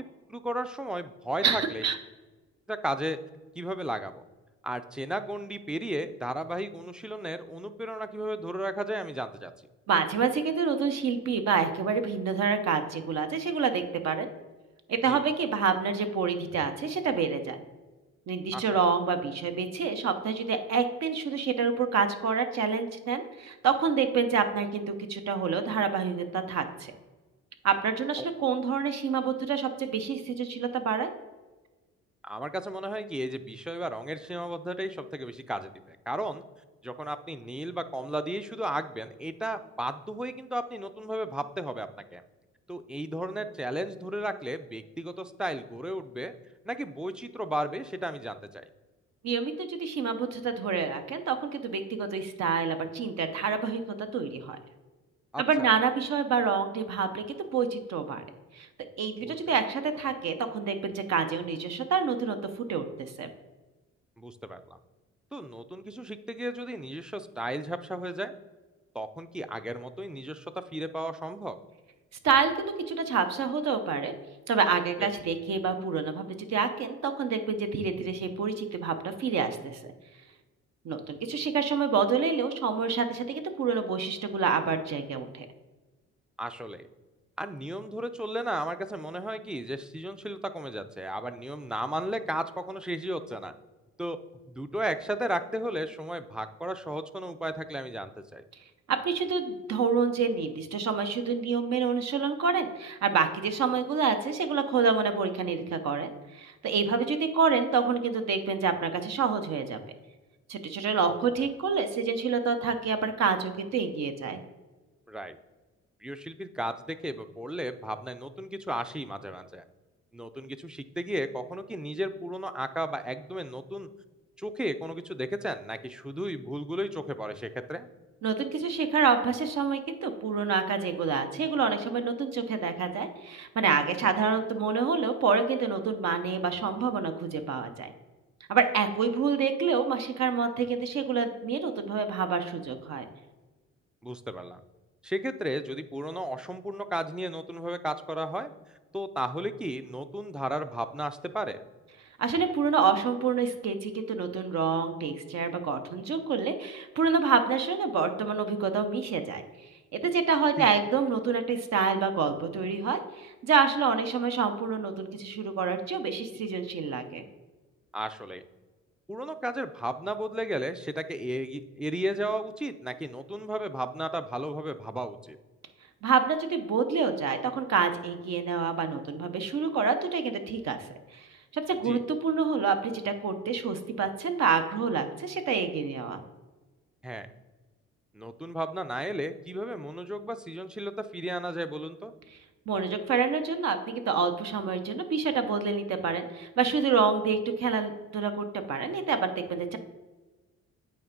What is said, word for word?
শুরু করার সময় ভয় থাকলে সেটা কাজে কিভাবে লাগাবো? আর চেনা গণ্ডি পেরিয়ে ধারাবাহিক অনুশীলনের অনুপ্রেরণা কিভাবে ধরে রাখা যায় আমি জানতে চাচ্ছি। মাঝে, মাঝে কিন্তু নতুন শিল্পী বা একেবারে ভিন্ন ধারার কাজ যেগুলো আছে সেগুলা দেখতে পারেন। এতে জি, হবে কি ভাবনার যে পরিধিটা আছে সেটা বেড়ে যায়। নির্দিষ্ট আচ্ছা। রং বা বিষয় বেছে সপ্তাহে যদি একদিন শুধু সেটার উপর কাজ করার চ্যালেঞ্জ নেন, তখন দেখবেন যে আপনার কিন্তু কিছুটা হলেও ধারাবাহিকতা থাকছে। আপনার জন্য ও আসলে কোন ধরনের সীমাবদ্ধতা সবচেয়ে বেশি সৃজনশীলতা বাড়ায়? আমার কাছে মনে হয় কি এই যে বিষয় বা রঙের সীমাবদ্ধতাই সবথেকে বেশি কাজে দিবে। কারণ যখন আপনি নীল বা কমলা দিয়েই শুধু আঁকবেন, এটা বাধ্য হয়ে কিন্তু আপনি নতুনভাবে ভাবতে হবে আপনাকে। তো এই ধরনের চ্যালেঞ্জ ধরে রাখলে ব্যক্তিগত স্টাইল গড়ে উঠবে নাকি বৈচিত্র্য বাড়বে সেটা আমি জানতে চাই। নিয়মিত যদি সীমাবদ্ধতা ধরে রাখেন, তখন কিন্তু ব্যক্তিগত স্টাইল আবার চিন্তার ধারাবাহিকতা তৈরি হয়। আবার আচ্ছা, নানা বিষয় বা রং নিয়ে ভাবলে কিন্তু বৈচিত্র্য বাড়ে। তো এই দুটো যদি বুঝতে একসাথে থাকে, তখন দেখবেন যে কাজেও নিজস্বতা আর নতুনত্ব ফুটে উঠতেছে। বুঝতে পারলাম। তো নতুন কিছু শিখতে গিয়ে যদি নিজস্ব স্টাইল ঝাপসা হয়ে যায়, তখন কি আগের মতোই নিজস্বতা ফিরে পাওয়া সম্ভব? স্টাইল কিন্তু কিছুটা ঝাপসা হতেও পারে। তবে আগের কাজ বেশ, দেখে বা পুরোনো ভাবে যদি আঁকেন, তখন দেখবেন যে ধীরে ধীরে সেই পরিচিত ভাবটা ফিরে আসতেছে। নতুন কিছু শেখার সময় বদল এলেও সময়ের সাথে সাথে কিন্তু পুরোনো বৈশিষ্ট্যগুলো আবার জায়গায় ওঠে। আসলেই। আর নিয়ম ধরে চললে না আমার কাছে মনে হয় কি যে সৃজনশীলতা কমে যাচ্ছে। আবার নিয়ম না মানলে কাজ কখনো শেষই হচ্ছে না। তো দুটো একসাথে রাখতে হলে সময় ভাগ করার সহজ কোনো উপায় থাকলে আমি জানতে চাই। আপনি শুধু ধরুন যে নির্দিষ্ট সময় শুধু নিয়ম মেনে অনুশীলন করেন, আর বাকি যে সময়গুলো আছে সেগুলো খোলা মনে পরীক্ষা নিরীক্ষা করেন। তো এইভাবে যদি করেন, তখন কিন্তু দেখবেন যে আপনার কাছে সহজ হয়ে যাবে। ছোট ছোট লক্ষ্য ঠিক করলে সৃজনশীলতা থাকে, আবার কাজও কিন্তু এগিয়ে যায়। রাইট। প্রিয় শিল্পীর কাজ দেখে বা পড়লে ভাবনায় নতুন কিছু আসেই মাঝে, মাঝে। নতুন কিছু শিখতে গিয়ে কখনো কি নিজের পুরনো আঁকা বা একদমই নতুন চোখে কোনো কিছু দেখেছেন? নাকি শুধুই ভুলগুলোই চোখে পড়ে সেক্ষেত্রে? নতুন কিছু শেখার অভ্যাসের সময় কিন্তু পুরোনো আঁকা যেগুলো আছে এগুলো অনেক সময় নতুন চোখে দেখা যায়। মানে আগে সাধারণত মনে হলেও পরে কিন্তু নতুন মানে বা সম্ভাবনা খুঁজে পাওয়া যায়। আবার একই ভুল দেখলেও মা শেখার মধ্যে কিন্তু সেগুলো নিয়ে নতুনভাবে ভাবার সুযোগ হয়। বুঝতে পারলাম। সেক্ষেত্রে যদি পুরনো অসম্পূর্ণ কাজ নিয়ে নতুনভাবে কাজ করা হয়, তো তাহলে কি নতুন ধারার ভাবনা আসতে পারে? আসলে পুরোনো অসম্পূর্ণ স্কেচে কিন্তু নতুন রং, টেক্সচার বা গঠন যোগ করলে পুরোনো ভাবনার সঙ্গে বর্তমান অভিজ্ঞতাও মিশে যায়। এতে যেটা হয় যে হুম। একদম নতুন একটা স্টাইল বা গল্প তৈরি হয়, যা আসলে অনেক সময় সম্পূর্ণ নতুন কিছু শুরু করার চেয়েও বেশি সৃজনশীল লাগে। আসলেই। পুরনো কাজের ভাবনা বদলে গেলে সেটাকে এগি এড়িয়ে যাওয়া উচিত নাকি নতুনভাবে ভাবনাটা ভালোভাবে ভাবা উচিত? ভাবনা যদি বদলেও যায়, তখন কাজ এগিয়ে নেওয়া বা নতুনভাবে শুরু করা দুটাই কিন্তু ঠিক আছে। সবচেয়ে জি। গুরুত্বপূর্ণ হলো আপনি যেটা করতে স্বস্তি পাচ্ছেন বা আগ্রহ লাগছে সেটা এগিয়ে নেওয়া। হ্যাঁ, নতুন ভাবনা না এলে কিভাবে মনোযোগ বা সৃজনশীলতা ফিরিয়ে আনা যায় বলুন তো? মনোযোগ ফেরানোর জন্য আপনি কিন্তু অল্প সময়ের জন্য বিষয়টা বদলে নিতে পারেন, বা শুধু রং দিয়ে একটু খেলাধুলা করতে পারেন। এতে আবার দেখবেন যে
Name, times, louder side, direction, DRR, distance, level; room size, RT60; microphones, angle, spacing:
voice 1, 0.3-1.8 2.7-3.2 3.6-4.2 4.6-9.5 15.1-15.2 18.5-18.9 28.2-28.3 32.2-36.4 36.8-42.2 42.7-46.3 46.7-48.6 55.3-55.7 59.2-59.4 64.2-64.8 65.3-68.3 68.9-71.6 75.0-75.1 86.4-86.9 87.4-93.5 94.0-94.2 94.5-98.4 111.0-111.3 115.1-115.4 116.0-119.6 120.1-123.9 124.4-127.9 144.0-144.6 145.0-148.5 148.9-151.6 160.6-160.7 167.9-168.4 169.1-175.4 181.8-182.0 187.0-187.3 188.1-192.1, right 1 dB, 5° right, 10 dB, 0.4 m, -34 dB
voice 2, 1.4-2.0 9.9-14.3 14.9-17.6 18.3-26.9 27.6-31.1 49.2-53.8 54.1-54.6 55.4-58.2 58.5-58.7 59.0-62.4 62.7-63.3 72.2-74.1 74.5-79.8 80.8-85.5 98.9-109.8 110.5-114.4 128.2-137.9 138.5-143.0 152.2-159.4 159.9-167.2 176.0-180.8 181.1-181.3 181.5-186.2 192.7-199.8, right 6 dB, 60° right, 9 dB, 0.8 m, -27 dB
8.5 x 3.3 x 5.2 m, 1.2 s
cardioid pair, 90°, 30 cm